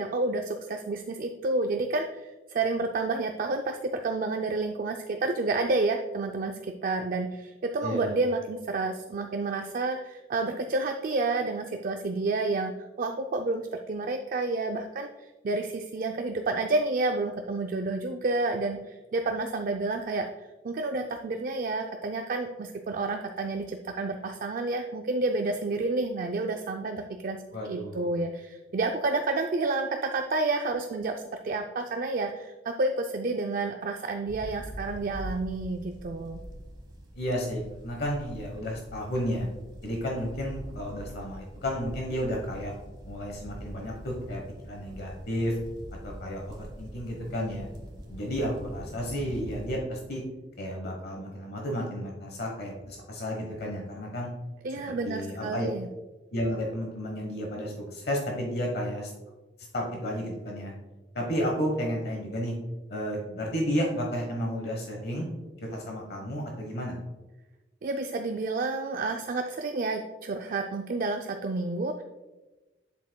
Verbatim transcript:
oh udah sukses bisnis itu. Jadi kan sering bertambahnya tahun pasti perkembangan dari lingkungan sekitar juga ada ya, teman-teman sekitar, dan itu membuat dia Iya. makin seras makin merasa, eee, berkecil hati ya dengan situasi dia yang, "Oh aku kok belum seperti mereka ya?" Bahkan dari sisi yang kehidupan aja nih ya, belum ketemu jodoh juga, dan dia pernah sampai bilang kayak, "Mungkin udah takdirnya ya," katanya kan meskipun orang katanya diciptakan berpasangan ya, mungkin dia beda sendiri nih. Nah dia udah sampai berpikiran seperti itu Waduh. ya. Jadi aku kadang-kadang kehilangan kata-kata ya, harus menjawab seperti apa, karena ya aku ikut sedih dengan perasaan dia yang sekarang dia alami gitu. Iya sih, karena kan iya udah setahun ya. Jadi kan mungkin kalau udah selama itu kan mungkin dia udah kayak mulai semakin banyak tuh kayak pikiran negatif atau kayak overthinking gitu kan ya. Jadi aku rasa sih ya dia pasti kayak bakal makin lama tuh makin merasa kayak putus asa gitu kan ya. Karena kan Iya seperti benar apa sekali. ya, dia ngeliat teman-temannya dia pada sukses tapi dia kayak stuck stuck gitu aja gitu kan ya. Tapi aku pengen tanya juga nih, eee, berarti dia apakah emang udah sering curhat sama kamu atau gimana? Iya bisa dibilang, eee, sangat sering ya curhat, mungkin dalam satu minggu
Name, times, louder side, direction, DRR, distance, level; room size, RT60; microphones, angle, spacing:
voice 1, 0.0-12.7 13.0-20.3 20.6-27.4 27.6-36.4 54.6-55.9 67.8-72.0, right 3 dB, 50° right, 4 dB, 0.4 m, -30 dB
voice 2, 7.8-8.2 27.5-28.1 37.2-39.5 39.8-42.7 43.0-45.6 46.0-47.7 48.1-50.2 50.6-54.3 55.0-55.7 56.3-59.1 59.7-60.7 61.1-62.5 62.9-65.3 65.6-67.0, equal, 60° left, 0 dB, 1.1 m, -32 dB
sound 1, 34.3-49.7, equal, 25° right, 1.0 m, -43 dB
7.8 x 7.4 x 2.2 m, 1.1 s
head